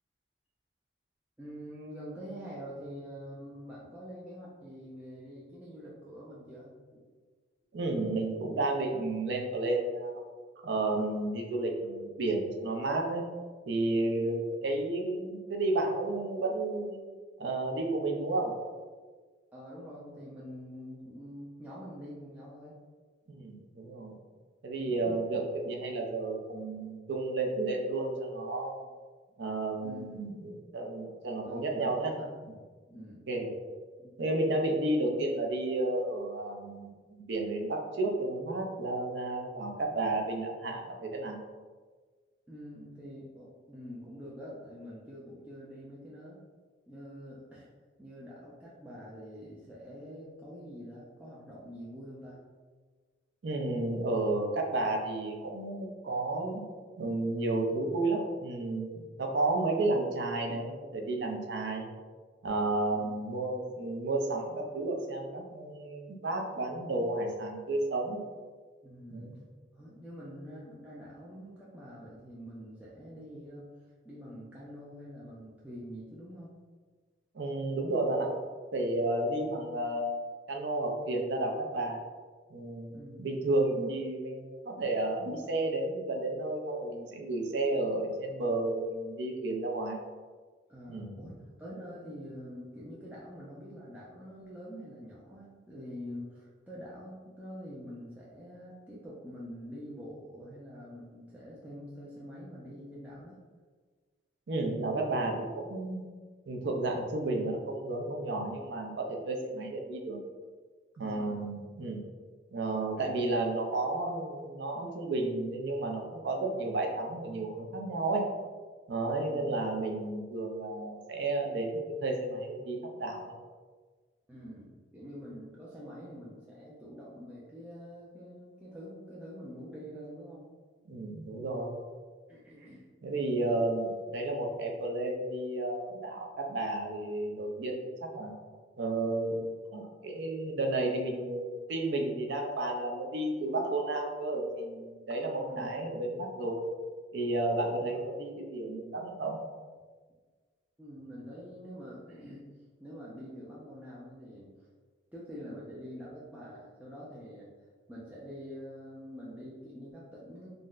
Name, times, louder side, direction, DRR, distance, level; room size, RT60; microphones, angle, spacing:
voice 1, 1.4-7.0 14.1-14.3 19.5-22.8 25.0-25.2 29.8-30.2 31.4-32.3 32.9-33.3 34.0-34.1 42.5-46.4 46.9-47.7 48.0-52.4 63.0-63.1 68.8-69.4 69.7-73.7 74.0-76.5 82.9-83.3 90.7-103.4 111.0-111.5 113.0-113.4 119.3-119.5 124.3-130.5 132.3-132.9 133.5-133.6 145.4-145.7 147.9-148.0 150.8-152.4 152.8-154.5 155.1-157.5 157.9-160.5, equal, 10° right, -8 dB, 0.3 m, -46 dB
voice 2, 7.7-10.2 10.6-13.3 13.7-17.0 17.4-18.5 23.3-24.2 24.6-28.8 29.4-32.1 33.3-33.5 34.2-41.4 53.4-56.6 57.0-61.9 62.4-68.2 69.1-69.4 77.3-78.4 78.7-80.2 80.5-82.0 82.5-90.0 90.9-91.2 104.5-106.0 106.5-110.2 111.0-112.0 112.5-118.2 118.9-123.4 130.9-131.8 133.0-138.3 138.8-146.6 147.1-149.4, right 2 dB, 70° right, 1 dB, 0.4 m, -32 dB
3.7 x 2.1 x 2.3 m, 1.4 s
head